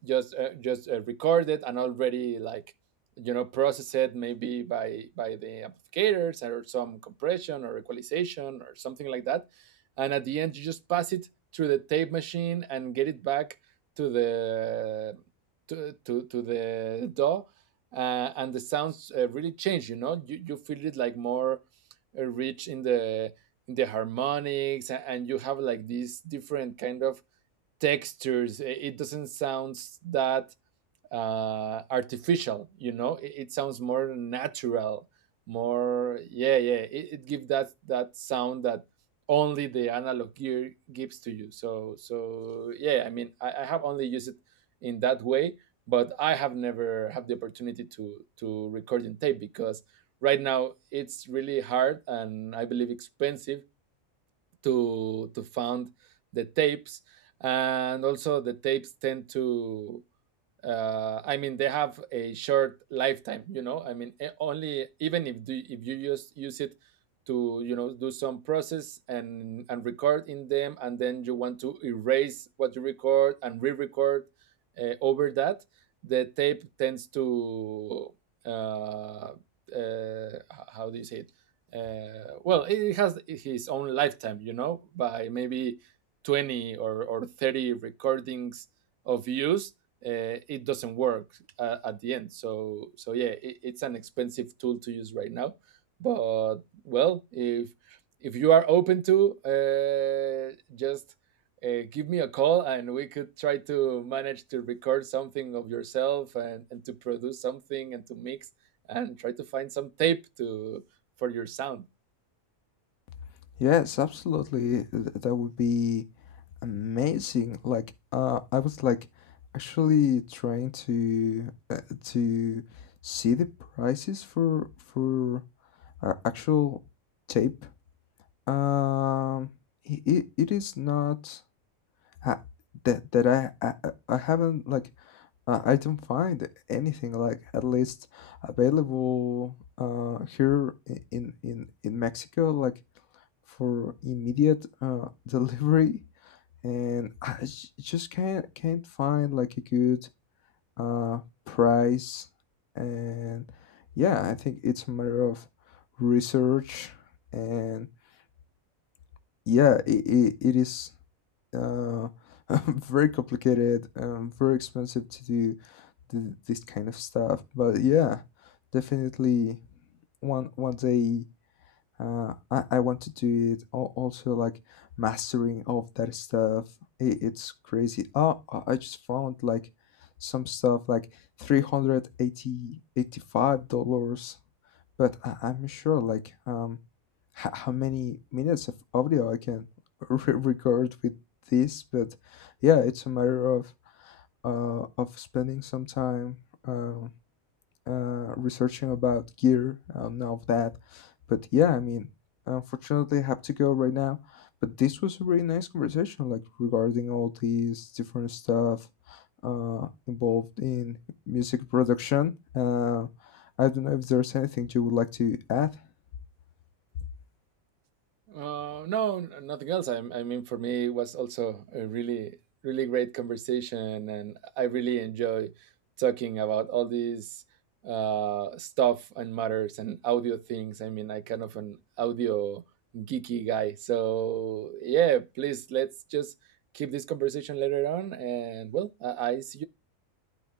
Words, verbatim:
just uh, just uh, recorded and already like you know processed maybe by by the amplificators or some compression or equalization or something like that, and at the end you just pass it through the tape machine and get it back to the to to, to the D A W, uh, and the sounds uh, really change. You know, you, you feel it like more uh, rich in the in the harmonics, a- and you have like these different kind of textures. It it doesn't sound that uh, artificial. You know, it, it sounds more natural, more yeah, yeah. It, it gives that that sound that only the analog gear gives to you. So so yeah, I mean, I, I have only used it in that way, but I have never had the opportunity to to record in tape because right now it's really hard and I believe expensive to to found the tapes, and also the tapes tend to uh, I mean they have a short lifetime. You know, I mean eh, only even if do, if you just use it to you know do some process and and record in them, and then you want to erase what you record and re-record uh, over that, the tape tends to uh, uh, how do you say it? Uh, well, it has his own lifetime, you know, by maybe twenty or, or thirty recordings of use, uh, it doesn't work uh, at the end. So, so yeah, it, it's an expensive tool to use right now. But well, if if you are open to, uh, just uh, give me a call and we could try to manage to record something of yourself and, and to produce something and to mix and try to find some tape to for your sound. Yes, absolutely. Th- That would be amazing. Like, uh, I was like actually trying to uh, to see the prices for for uh, actual tape. Um, it, it it is not uh, that that I, I I haven't like uh, I don't find anything like at least available uh here i- in in in Mexico like for immediate uh, delivery, and I j- just can't can't find like a good uh, price. And yeah, I think it's a matter of research, and yeah, it, it, it is uh, very complicated, um, very expensive to do th- this kind of stuff. But yeah, definitely one one day uh, I, I want to do it. Al- Also, like mastering of that stuff. It, it's crazy. Oh, I I just found like some stuff like three hundred eighty eighty five dollars, but I, I'm sure like um h- how many minutes of audio I can re- record with this. But yeah, it's a matter of uh of spending some time. Um uh, researching about gear and all of that. But yeah, I mean, unfortunately, I have to go right now. But this was a really nice conversation, like regarding all these different stuff uh, involved in music production. Uh, I don't know if there's anything you would like to add. Uh, no, n- nothing else. I, I mean, for me, it was also a really, really great conversation, and I really enjoy talking about all these uh, stuff and matters and audio things. I mean, I kind of an audio geeky guy, so yeah. Please, let's just keep this conversation later on, and well, I, I see you.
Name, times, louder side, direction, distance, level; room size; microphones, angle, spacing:
voice 1, 0.0-2.6 3.2-9.4 10.0-11.3 11.5-13.5 14.0-15.2 15.7-17.4 17.9-21.6 22.1-23.3 23.7-27.2 27.8-30.5 31.1-35.0 35.5-38.8 39.3-44.3 44.8-45.5 45.9-49.8 50.2-53.6 54.6-55.9 56.3-57.0 57.4-60.0 60.6-66.7 67.3-74.2 74.8-75.6 76.0-78.1 78.4-79.4 79.7-81.3 81.7-85.8 86.2-88.6 89.1-89.7 90.0-91.2 91.6-95.5 96.0-97.7 98.2-101.0 101.6-108.4 108.9-110.8 111.2-111.9 218.3-222.4 222.6-225.5 226.0-227.4 227.8-232.6 232.9-236.3 236.7-239.6, right 11 dB, 85° right, 1.1 m, -29 dB
voice 2, 113.6-116.0 116.6-117.8 118.1-119.0 119.5-122.6 123.0-123.5 123.8-124.7 125.0-125.4 126.0-126.8 127.3-127.5 128.5-129.5 129.9-131.4 132.2-132.4 132.8-134.8 135.1-142.7 143.6-146.0 146.6-150.0 150.8-152.3 152.8-153.4 154.0-155.4 156.0-156.9 157.3-157.9 159.5-160.9 161.5-162.1 162.5-165.9 166.1-168.2 168.7-169.6 170.2-171.2 172.0-174.5 175.0-176.6 177.0-179.6 180.2-181.0 181.4-184.3 185.0-186.2 186.5-186.8 187.4-189.7 190.1-191.1 191.5-193.7 194.0-194.2 194.4-196.4 196.6-197.1 197.9-202.1 202.5-208.8 209.1-211.0 211.3-213.1 213.3-215.7, left 9 dB, 90° left, 1.2 m, -27 dB
11.0 x 4.5 x 3.5 m
omnidirectional pair, 1.4 m